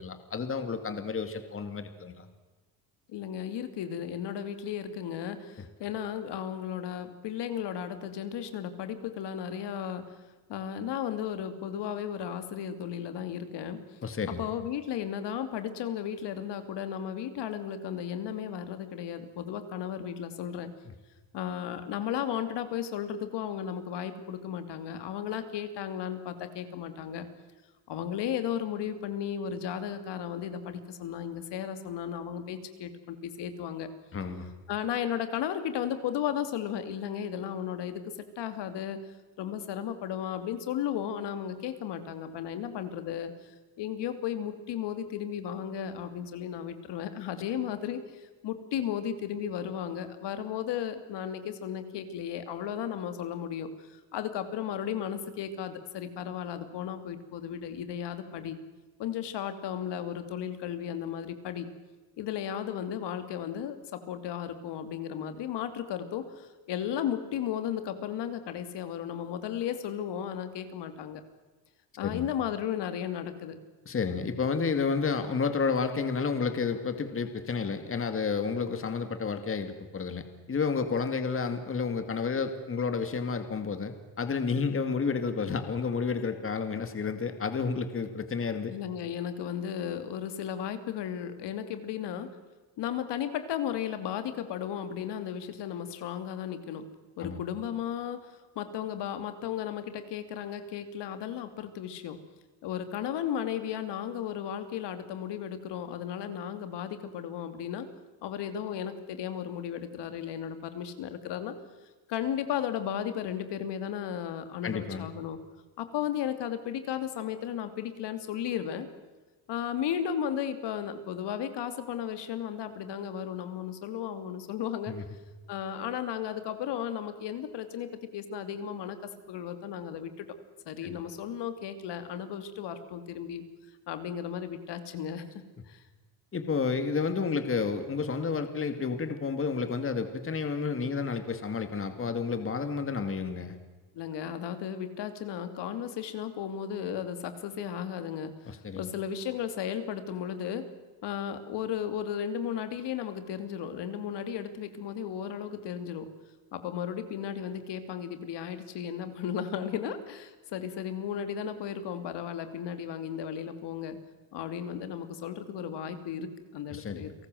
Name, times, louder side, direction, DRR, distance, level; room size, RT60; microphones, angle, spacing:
voice 1, 0.0-2.3 14.0-14.4 34.1-34.5 72.0-72.3 73.9-88.7 97.2-97.4 114.6-115.1 124.9-125.0 130.8-131.0 136.3-143.6 148.5-148.9 166.7-167.0, left 5 dB, 30° left, 9 dB, 2.4 m, -31 dB
voice 2, 3.1-10.1 10.5-13.8 14.4-20.7 21.3-27.3 27.9-33.9 34.7-39.0 39.4-58.6 59.0-61.7 62.2-71.2 72.0-73.6 88.7-92.3 92.8-96.9 97.2-98.3 98.5-102.2 102.6-107.9 108.2-111.5 112.1-115.4 115.8-118.9 119.5-125.0 125.5-129.0 129.3-130.3 130.7-133.4 133.9-135.2 135.7-135.8 143.9-150.7 151.0-156.1 156.5-164.0 164.3-167.1, left 9 dB, 65° left, 9 dB, 2.9 m, -35 dB
30.0 x 18.5 x 7.8 m, 1.2 s
cardioid pair, 110°, 44 cm